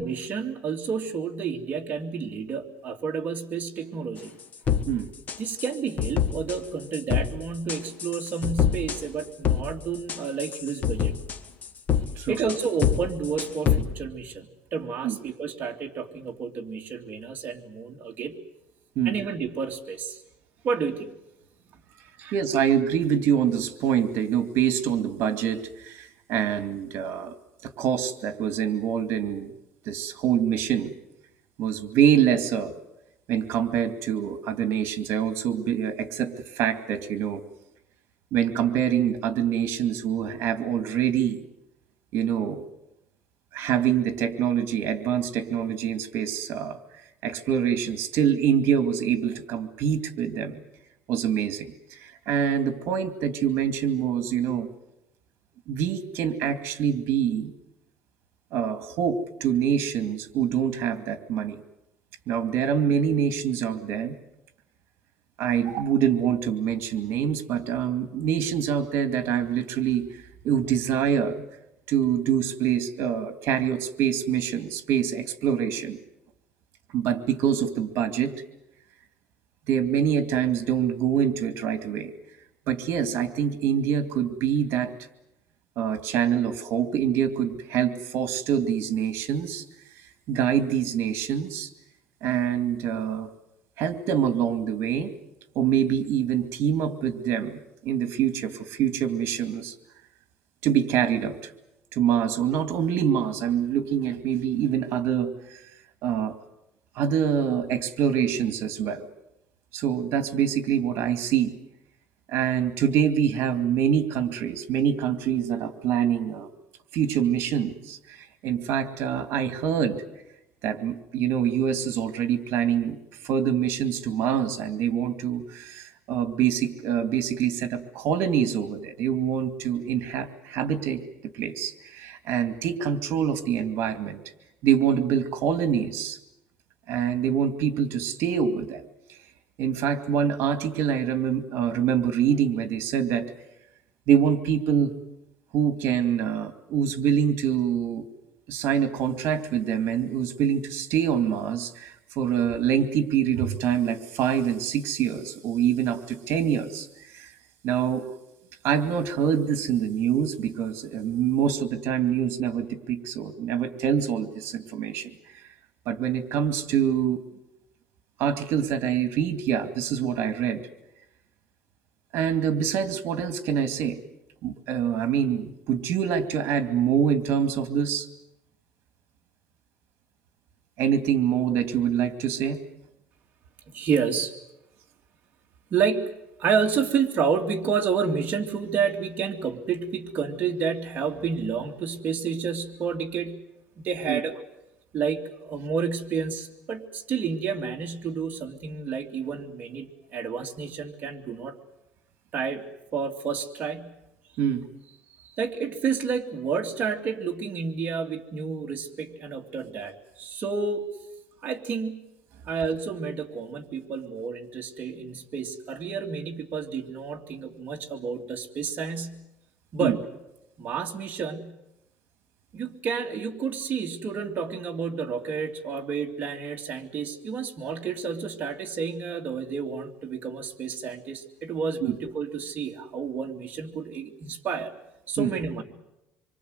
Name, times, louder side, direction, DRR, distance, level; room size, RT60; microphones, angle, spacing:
voice 1, 0.0-4.4 5.4-11.1 12.3-18.4 19.0-20.2 20.6-21.1 22.2-22.4 183.7-184.3 185.7-186.1 186.4-193.4 193.8-194.4 194.9-201.6 202.3-202.7 202.9-204.0 205.2-210.9 211.4-212.0 212.4-219.3 219.7-220.1 220.6-221.6 222.5-234.7 235.1-235.6, right 6 dB, 40° right, 1 dB, 2.8 m, -30 dB
sound 1, 4.7-4.8 5.3-5.7 6.0-6.6 6.9-7.3 7.7-9.6 10.0-12.1 12.5-13.0 13.2-13.8, left 8 dB, 40° left, 1.6 m, -24 dB
voice 2, 22.3-27.3 27.6-29.5 29.8-30.9 31.6-32.7 33.3-37.4 38.3-41.5 42.1-42.6 43.5-46.8 47.2-50.6 51.1-54.7 55.7-57.5 58.5-61.6 62.3-64.2 65.4-70.1 70.4-71.4 71.9-76.0 76.9-78.3 79.7-82.1 82.7-84.9 85.8-89.6 90.3-91.7 92.2-93.3 93.8-95.1 95.5-99.7 100.6-101.5 101.9-105.6 106.0-106.3 107.0-109.1 109.7-111.6 112.3-116.5 116.9-120.0 120.6-123.0 123.2-131.0 131.3-134.2 134.6-136.2 136.9-138.8 139.6-143.3 144.1-144.9 145.5-148.0 148.5-157.3 157.6-158.0 158.6-165.1 165.9-167.2 168.2-170.6 172.1-174.0 174.4-178.1 180.8-182.6 194.1-194.2 204.4-204.7 219.8-220.0 231.8-232.0 235.2-235.3, right 9 dB, 65° right, 9 dB, 2.5 m, -25 dB
26.5 x 24.0 x 8.1 m, 0.88 s
cardioid pair, 155°, 5 cm